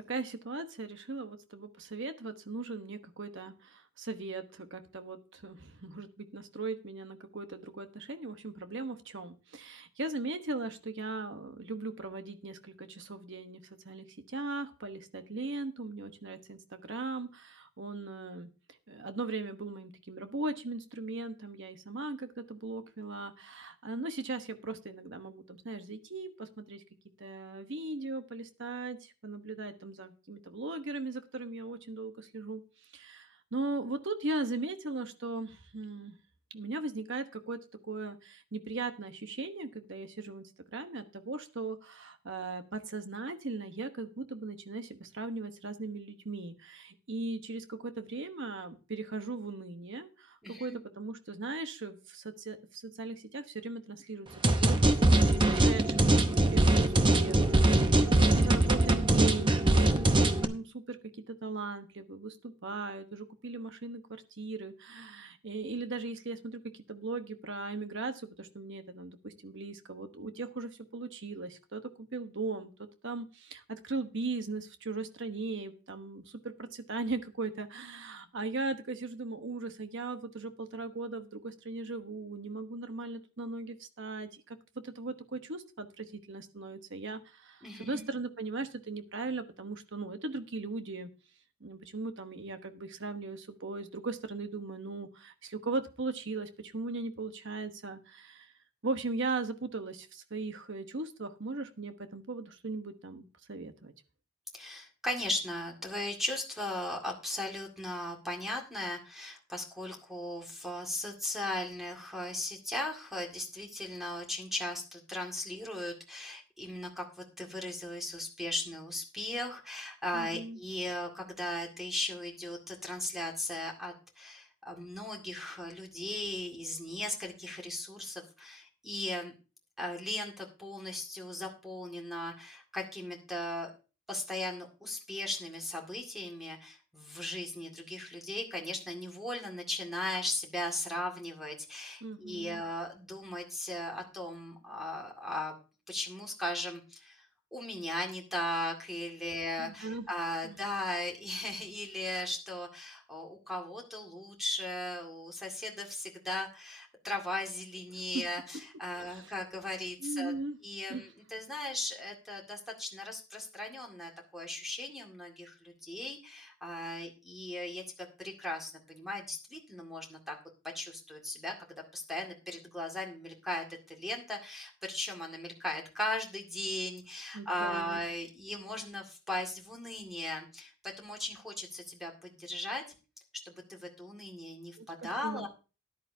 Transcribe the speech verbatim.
Такая ситуация, решила вот с тобой посоветоваться. Нужен мне какой-то совет, как-то вот, может быть, настроить меня на какое-то другое отношение. В общем, проблема в чем? Я заметила, что я люблю проводить несколько часов в день в социальных сетях, полистать ленту. Мне очень нравится Инстаграм. Он э, одно время был моим таким рабочим инструментом. Я и сама когда-то блог вела. А, Но сейчас я просто иногда могу там, знаешь, зайти, посмотреть какие-то видео, полистать, понаблюдать там за какими-то блогерами, за которыми я очень долго слежу. Но вот тут я заметила, что м, у меня возникает какое-то такое неприятное ощущение, когда я сижу в Инстаграме, от того, что э, подсознательно я как будто бы начинаю себя сравнивать с разными людьми. И через какое-то время перехожу в уныние какое-то, потому что, знаешь, в, соци- в социальных сетях все время транслируются блоги, супер какие-то талантливые, выступают, уже купили машины, квартиры. И или даже если я смотрю какие-то блоги про эмиграцию, потому что мне это там, допустим, близко, вот у тех уже все получилось. Кто-то купил дом, кто-то там открыл бизнес в чужой стране, там супер процветание какое-то. А я такая сижу, думаю: ужас, а я вот уже полтора года в другой стране живу, не могу нормально тут на ноги встать. И как-то вот это вот такое чувство отвратительное становится. Я, с одной стороны, понимаю, что это неправильно, потому что, ну, это другие люди. М, Почему там я как бы их сравниваю с собой? С другой стороны, думаю, ну, если у кого-то получилось, почему у меня не получается? В общем, я запуталась в своих э, чувствах. Можешь мне по этому поводу что-нибудь там посоветовать? Конечно, твои чувства абсолютно понятны, поскольку в социальных э, сетях э, действительно очень часто транслируют именно, как вот ты выразилась, успешный успех. а, Мгм. И э, когда это еще идет трансляция от а, многих э, людей из нескольких ресурсов, и э, лента полностью заполнена какими-то постоянно успешными событиями в жизни других людей, конечно, невольно начинаешь себя сравнивать и, Мгм. э, думать, э, о том, а, а почему, скажем, у меня не так, или, Мгм. а, да, и или что о, у кого-то лучше, у соседа всегда трава зеленее, а, как говорится. Мгм. И, м, ты знаешь, это достаточно распространенное такое ощущение у многих людей, а, и я тебя прекрасно понимаю. Действительно, можно так вот почувствовать себя, когда постоянно перед глазами мелькает эта лента, причем она мелькает каждый день, Да. а, и можно впасть в уныние. Поэтому очень хочется тебя поддержать, чтобы ты в это уныние не впадала. Спасибо.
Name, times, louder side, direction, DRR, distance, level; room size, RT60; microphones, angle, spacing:
voice 1, 0.0-13.6 13.8-18.5 18.9-26.8 27.2-32.6 32.9-36.2 36.5-37.6 37.8-54.9 55.2-72.7 73.0-84.6 84.8-91.1 91.6-98.5 98.8-103.9 120.1-120.6 142.0-142.6 149.6-150.1 150.4-150.6 158.1-158.2 159.0-159.3 160.0-160.6 160.9-161.1 177.3-178.0 184.8-185.5, right 3 dB, 55° right, 8 dB, 1.1 m, -38 dB
voice 2, 50.4-50.8 87.6-88.0 104.5-129.3 129.8-133.7 134.1-145.5 145.9-147.3 147.5-160.3 160.6-167.8 168.2-170.3 170.7-182.8 183.4-185.5, left 1 dB, ahead, 1 dB, 2.0 m, -38 dB
sound 1, 54.4-60.4, right 1 dB, 20° right, 0.8 m, -23 dB
14.0 x 10.5 x 2.7 m, 0.33 s
head